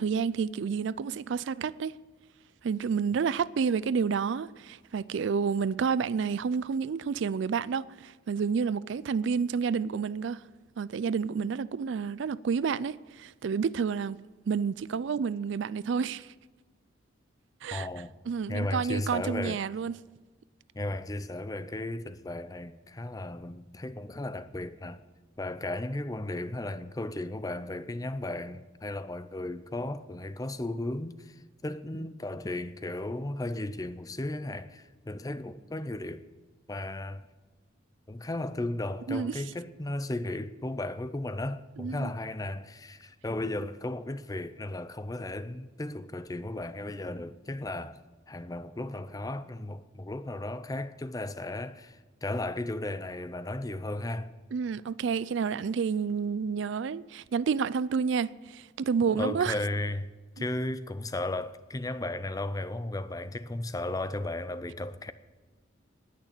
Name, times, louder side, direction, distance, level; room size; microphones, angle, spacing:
voice 1, 0.0-1.9 2.6-10.4 10.8-14.2 14.5-16.3 17.6-17.9 18.3-20.0 39.1-39.4 41.8-42.1 54.5-59.5, right 6 dB, 65° right, 0.4 m, -29 dB
voice 2, 17.7-18.1 18.5-19.6 20.7-25.0 25.4-36.3 36.7-37.2 38.1-48.0 48.3-54.3 59.1-65.1, left 1 dB, 20° left, 0.5 m, -35 dB
19.0 x 6.4 x 8.4 m
head